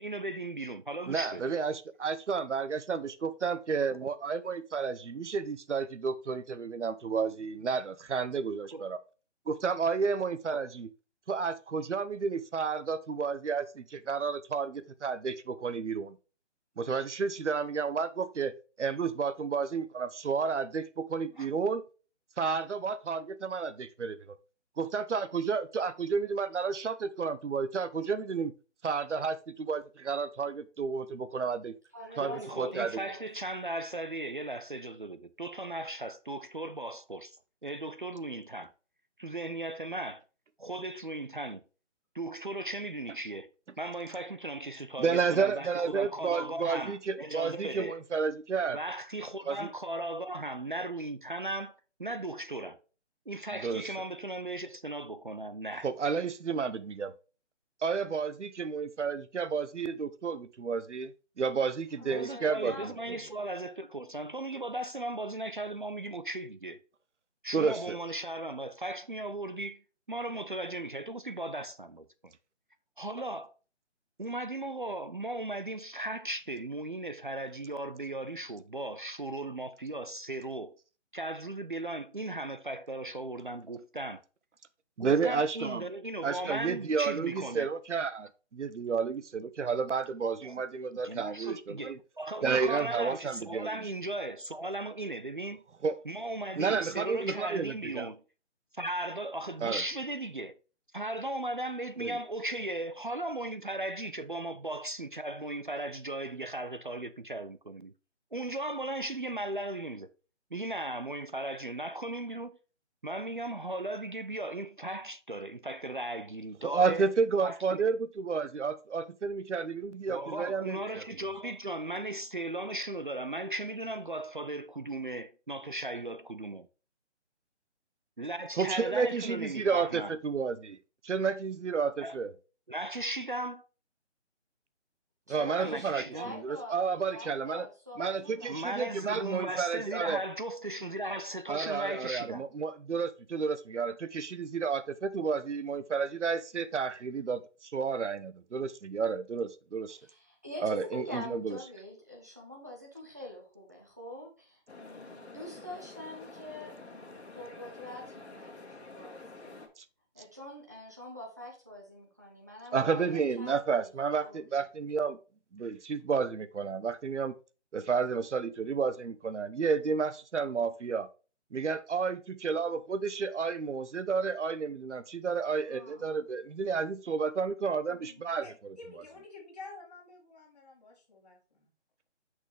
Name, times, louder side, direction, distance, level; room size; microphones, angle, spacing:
voice 1, 0.0-1.4 8.7-8.9 10.5-10.6 21.4-21.5 32.2-38.7 39.2-40.2 40.6-41.6 42.1-43.5 43.8-48.0 48.7-51.7 52.0-52.8 53.3-55.9 62.1-66.8 67.4-69.8 70.1-72.1 73.0-73.5 74.2-80.8 81.1-84.2 85.0-87.7 90.4-90.6 90.9-95.6 96.1-98.2 98.7-100.6 100.9-107.9 108.3-110.1 110.5-112.6 113.0-117.1 117.4-117.9 120.1-126.7 128.2-130.2 132.0-132.2 132.7-133.7 135.6-136.3 138.5-142.5, right 1 dB, 45° right, 0.4 m, -37 dB
voice 2, 1.1-9.0 9.5-10.9 11.3-16.2 16.8-21.8 22.4-24.4 24.8-28.5 28.8-31.8 32.2-33.0 45.0-48.8 49.5-49.7 53.5-53.9 55.8-57.1 57.8-61.1 61.4-62.8 67.5-68.0 85.0-85.9 86.2-92.0 92.4-93.7 95.8-96.0 96.6-98.1 99.6-99.8 102.0-102.2 116.6-121.0 128.6-130.8 131.0-132.3 135.3-137.7 138.0-140.2 141.5-150.0 150.6-151.6 159.8-159.9 162.7-165.2 165.5-167.4 167.7-171.1 171.5-178.5, right 5 dB, 75° right, 0.9 m, -31 dB
voice 3, 31.9-33.2 61.9-63.1 135.3-139.0 149.9-159.6 160.1-164.4 175.4-176.2 177.9-178.3, left 1 dB, 15° right, 0.9 m, -45 dB
sound 1, 154.7-159.7, left 3 dB, 65° left, 1.7 m, -48 dB
voice 4, 178.4-181.7, left 3 dB, 35° left, 3.0 m, -50 dB
6.1 x 5.8 x 3.3 m
hypercardioid pair, 175°, 35 cm